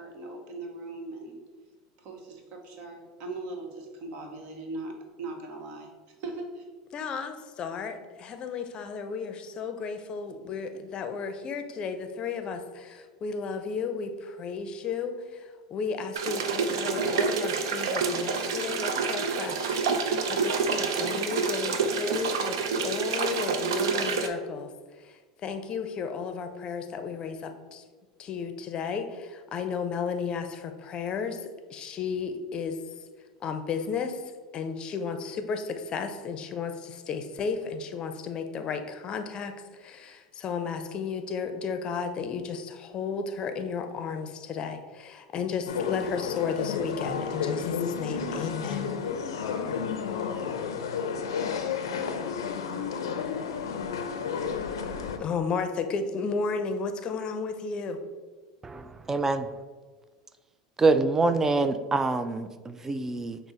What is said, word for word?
and open the room and post a scripture. I'm a little discombobulated, not not gonna lie. Now I'll start. Heavenly Father, we are so grateful we're, that we're here today, the three of us. We love you. We praise you. We ask you to take care of all of our sins and yesterday, miracles. Thank you. Hear all of our prayers that we raise up to you today. I know Melanie asked for prayers. She is on business and she wants super success and she wants to stay safe and she wants to make the right contacts. So I'm asking you, dear, dear God, that you just hold her in your arms today and just let her soar this weekend. In Jesus' name, amen. Oh, Martha, good morning. What's going on with you? Amen. Good morning. Um, the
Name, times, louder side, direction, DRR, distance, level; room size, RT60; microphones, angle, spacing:
voice 1, 0.0-1.4 2.0-6.6, right 2 dB, 60° right, 3 dB, 0.9 m, -39 dB
voice 2, 6.9-24.7 25.0-27.8 28.2-32.8 33.4-34.2 34.5-49.0 55.2-58.0, left 5 dB, 40° left, 8 dB, 0.5 m, -33 dB
sound 1, 16.1-24.3, right 5 dB, 80° right, 0.5 m, -28 dB
sound 2, 45.7-55.2, left 6 dB, 90° left, 0.4 m, -32 dB
voice 3, 58.6-59.5 60.8-63.4, right 3 dB, 20° right, 11 dB, 0.3 m, -25 dB
6.0 x 2.0 x 3.9 m, 1.4 s
hypercardioid pair, 100°, 2 cm